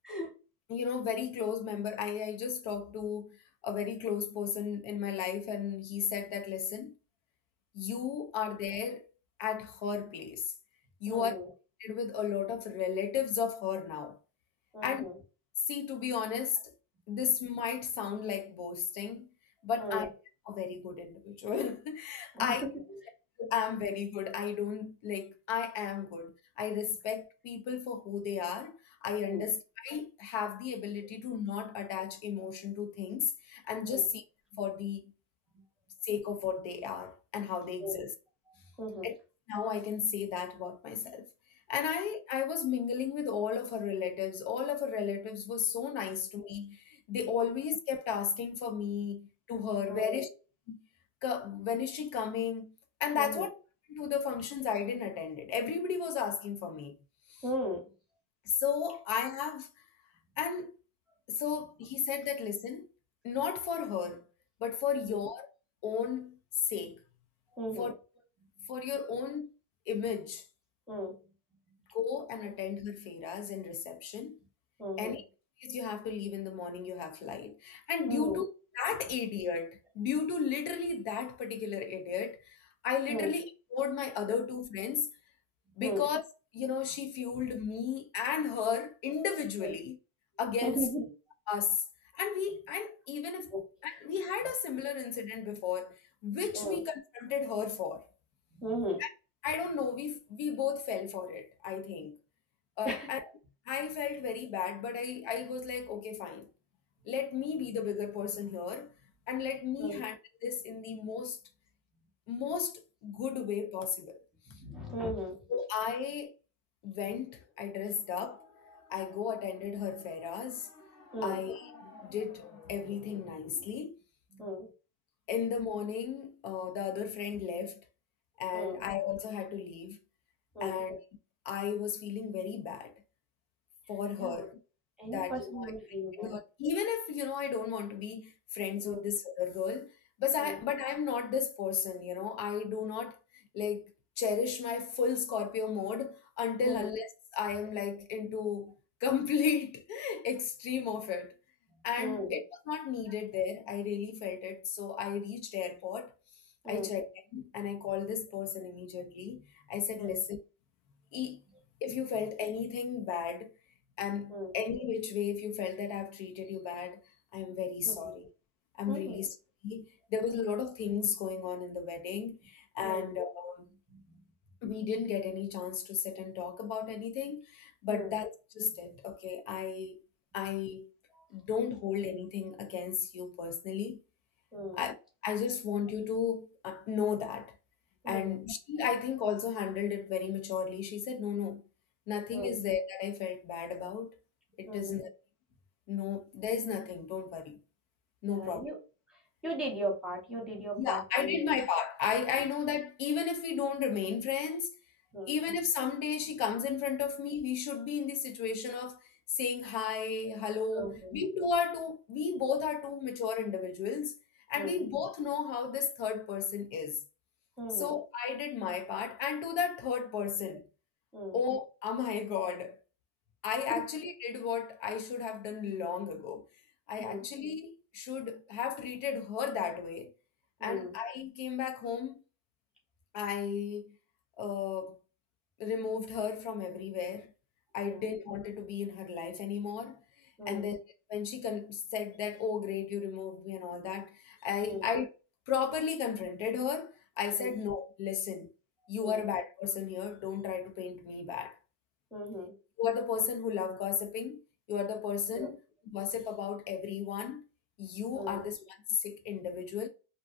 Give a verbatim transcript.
you know, very close member. I, I just talked to a very close person in my life, and he said that, listen, you are there at her place. You are Mhm. connected with a lot of relatives of her now. And Mhm. see, to be honest, this might sound like boasting, but I am Mhm. a very good individual. I am very good. I don't like, I am good. I respect people for who they are. I Mhm. understand. I have the ability to not attach emotion to things and just Mhm. see them for the sake of what they are and how they exist. At Mhm. least now I can say that about myself. And I, I was mingling with all of her relatives. All of her relatives were so nice to me. They always kept asking for me to her, where is Mhm. she? Co- When is she coming? And that's what Mhm. happened to the functions I didn't attend it. Everybody was asking for me. Mhm. So I have, and so he said that, listen, not for her, but for your own sake, for Mhm. for your own image, Mhm. go and attend her fairas and reception. And in Mhm. case you have to leave in the morning, you have flight. And due Mhm. to that idiot, due to literally that particular idiot, I Mhm. literally ignored my other two friends Mhm. because, you know, she fueled me and her individually against us. And we, and even if, and we had a similar incident before, which we confronted her for. Mhm. I don't know. We we both fell for it, I think. Uh, and I felt very bad, but I I was like, okay, fine. Let me be the bigger person here, and let me Mhm. handle this in the most most good way possible. Mhm. So I went, I dressed up, I go attended her fairas, I Mhm. did everything nicely. Mhm. In the morning, uh, the other friend left, and Mhm. I also had to leave. Mhm. And I was feeling very bad for Yeah, her any that, you know, person I would feel treated her, that. even if, you know, I don't want to be friends with Mm, this other girl, but I, mm, but I'm not this person, you know, I do not like cherish my full Scorpio mode until mm, unless I am like into complete extreme of it. And mm, it was not needed there. I really felt it. So I reached airport, I mm, checked in, and I called this person immediately. I said, mm, listen, e- if you felt anything bad and mm, any which way, if you felt that I've treated you bad, I'm very mm, sorry. I'm really mm, sorry. There was a lot of things going on in the wedding, and mm, um, we didn't get any chance to sit and talk about anything. But mm, that's just it. Okay, I I don't hold anything against you personally. mm, I I just want you to uh, know that. And mm, she, I think, also handled it very maturely. She said, no, no, nothing is there that I felt bad about. It is mm. nothing. No, there's nothing. Don't worry. No Yeah, problem. you you did your part. You did your Yeah, part I did my to. part. I, I know that even if we don't remain friends, Mm, even if someday she comes in front of me, we should be in the situation of saying hi, hello. mm, We two are two, we both are two mature individuals, and we mm, both know how this third person is. mm, So I did my part, and to that third person, mm, oh, oh my God, I actually did what I should have done long ago. I mm, actually should have treated her that way. And mm, I came back home. I uh, removed her from everywhere. I mm, didn't want to be in her life anymore. And mm, then when she con- said that, oh, great, you removed me and all that, I, mm, I properly confronted her. I said, mm, no, listen, you are a mm, bad person here. Don't try to paint me bad. mhm, You are the person who love gossiping. You are the person mm, who gossip about everyone. You are mm, this one sick individual.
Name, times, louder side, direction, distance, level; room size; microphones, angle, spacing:
voice 1, 0.7-3.4 3.6-6.9 7.7-9.1 9.4-10.4 11.0-11.3 11.8-14.2 14.8-15.0 15.7-16.6 17.1-19.3 19.6-20.1 20.5-22.6 23.4-34.2 34.5-35.0 36.0-38.1 39.0-39.1 39.5-41.3 41.7-50.3 50.7-50.8 51.2-52.7 53.0-53.5 53.9-57.0 57.3-57.4 58.5-59.7 60.4-60.7 61.3-62.9 63.2-64.2 64.6-65.5 65.8-66.4 66.6-67.0 67.8-67.9 68.7-69.4 69.9-70.5 71.9-74.4 75.0-75.2 75.6-78.5 78.7-82.6 82.8-83.5 83.7-85.1 85.8-86.2 86.5-90.0 90.4-90.8 91.5-91.8 92.1-93.5 93.8-95.9 96.2-98.1 99.0-99.1 99.4-102.1 102.8-103.2 103.7-106.5 107.1-108.9 109.3-110.2 110.4-111.4 112.3-114.2 115.5-116.3 116.8-118.4 118.9-120.7 121.2-122.4 122.7-123.9 125.3-127.8 128.4-130.0 130.6-131.0 131.5-132.9 133.9-134.5 135.1-135.7 136.2-139.9 140.2-143.2 143.5-143.8 144.2-147.1 147.3-148.7 149.0-151.3 151.8-156.1 156.7-157.1 157.3-159.4 159.7-160.4 161.1-161.4 161.8-163.5 164.0-167.0 167.3-168.3 168.8-169.3 169.6-169.8 170.1-173.7 174.6-178.3 178.6-180.0 180.3-180.9 181.3-184.0 184.7-184.9 185.2-187.5 188.1-191.6 192.1-194.1 194.6-195.1 195.9-197.6 198.2-198.6 200.8-204.7 205.3-209.0 209.3-214.1 214.5-217.0 217.8-220.6 221.3-222.8 223.4-226.4 226.9-230.1 230.6-232.2 233.1-233.9 234.4-235.0 235.6-237.3 237.7-240.0 240.5-240.8 241.1-245.1 245.5-248.5 248.9-251.6 252.8-254.4 254.7-255.6 255.9-257.4 257.8-258.6 258.9-259.9, left 7 dB, 75° left, 0.6 m, -34 dB
voice 2, 11.1-11.5 14.7-15.2 19.8-20.1 22.3-22.5 22.9-23.0 29.3-29.5 33.8-34.1 37.8-38.0 38.5-39.1 49.9-50.3 53.1-53.5 57.4-57.9 65.0-65.2 67.5-67.9 70.9-71.1 74.8-75.2 78.1-78.4 83.1-83.3 85.8-86.1 87.2-87.3 89.6-89.7 90.6-91.0 93.5-93.6 94.8-94.9 96.5-96.8 98.5-99.0 102.8-103.3 109.8-110.0 114.5-115.4 121.1-121.4 124.3-124.7 128.5-128.8 130.5-130.8 134.2-134.5 135.0-136.3 138.8-139.1 140.4-140.6 146.6-146.9 152.0-152.4 156.6-156.9 160.0-160.1 164.3-164.5 167.8-168.1 168.9-169.3 172.8-173.1 173.9-174.2 177.9-178.2 181.1-181.2 184.5-184.8 188.0-188.4 192.3-192.6 194.7-195.1 198.2-198.7 199.1-201.5 202.4-202.5 205.1-205.3 210.3-210.4 210.7-211.2 214.6-214.8 217.6-218.0 220.2-220.3 221.1-221.4 223.7-223.8 227.0-227.3 230.6-230.9 237.8-238.1 240.4-240.7 244.6-244.9 247.3-247.6 249.0-249.2 252.1-252.5 255.3-255.5 258.1-258.5, equal, ahead, 0.8 m, -38 dB
sound 1, 117.3-123.8, left 4 dB, 35° left, 0.6 m, -54 dB
2.5 x 2.2 x 2.4 m
cardioid pair, 135°, 47 cm